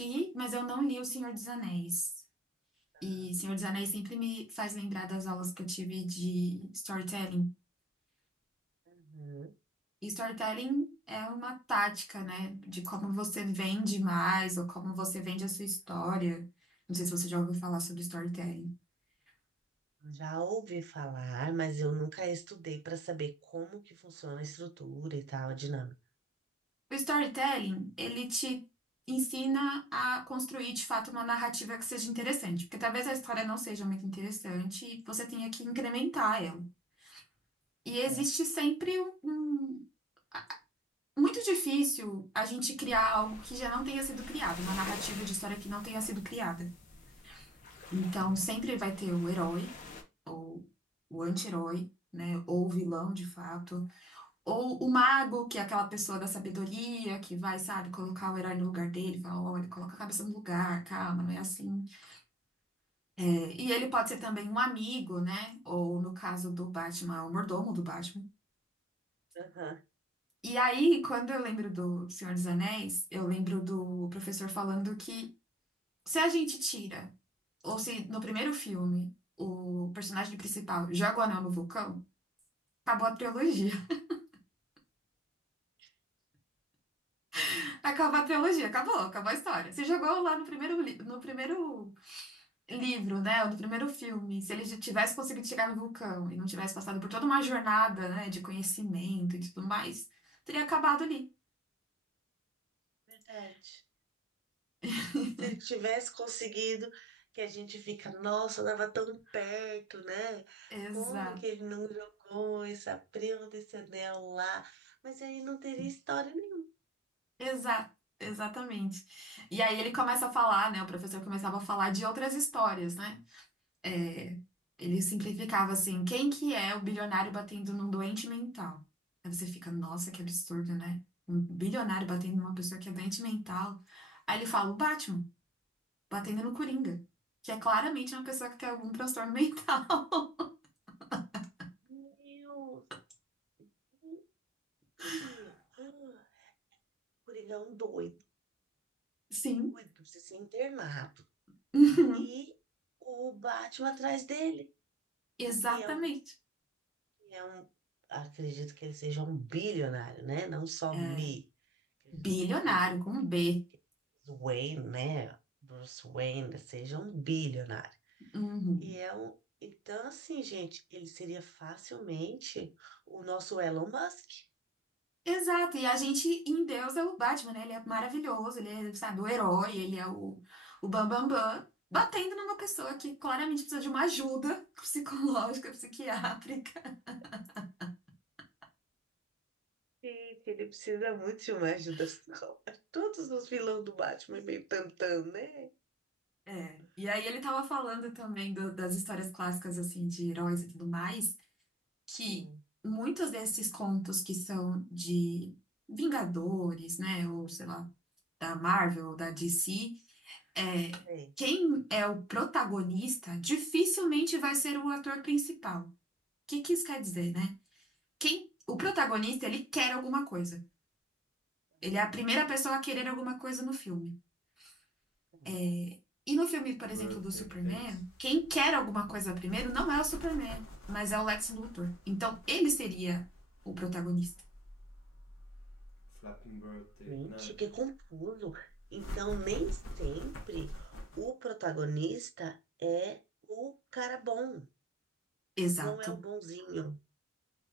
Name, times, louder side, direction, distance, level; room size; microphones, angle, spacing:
voice 1, 0.0-2.0 3.0-7.5 10.0-16.5 16.9-18.7 26.9-28.6 29.1-36.7 37.1-37.2 37.9-39.8 40.3-40.4 41.2-46.7 47.2-47.4 47.9-49.7 50.3-50.6 51.1-51.9 52.1-62.2 63.2-68.2 70.4-75.3 76.1-77.1 77.6-79.1 79.4-82.0 82.9-84.2 87.3-92.4 92.7-100.0 100.5-101.2 104.8-105.5 110.7-111.4 115.8-115.9 117.4-117.8 118.2-123.4 123.8-124.4 124.8-128.8 129.2-131.0 131.3-135.3 136.1-137.0 137.4-140.3 141.1-141.7 145.0-145.3 149.3-149.7 151.7-152.3 155.4-156.2 160.9-161.2 162.1-163.6 168.3-168.9 175.3-181.6 181.9-187.9 196.5-201.3 202.1-202.4 202.8-205.5 205.9-207.9 208.4-209.9 210.3-211.0 211.4-215.9 216.5-217.5 218.2-220.6 221.8-224.2 225.4-225.9 226.3-230.6 230.9-233.2 233.7-234.3 245.6-246.2, right 1 dB, ahead, 0.8 m, -33 dB
voice 2, 2.9-3.3 8.9-9.5 20.0-25.9 38.1-38.2 48.4-48.5 69.4-69.8 103.1-103.8 105.4-116.6 141.9-142.8 143.6-143.7 144.0-144.2 145.0-146.5 147.3-148.2 150.1-151.1 152.1-152.4 153.0-154.7 155.7-156.1 157.2-157.7 158.1-161.4 162.1-162.2 162.7-162.9 164.3-165.4 165.7-167.9 168.8-169.4 169.6-174.4 182.9-183.1 190.0-195.7 202.3-202.6 211.1-211.3 237.1-243.2 243.5-244.7 245.8-247.0, right 6 dB, 55° right, 0.3 m, -38 dB
sound 1, 42.9-50.0, left 3 dB, 40° left, 0.5 m, -47 dB
sound 2, 226.9-241.3, equal, 80° left, 0.6 m, -45 dB
2.3 x 2.1 x 3.7 m
head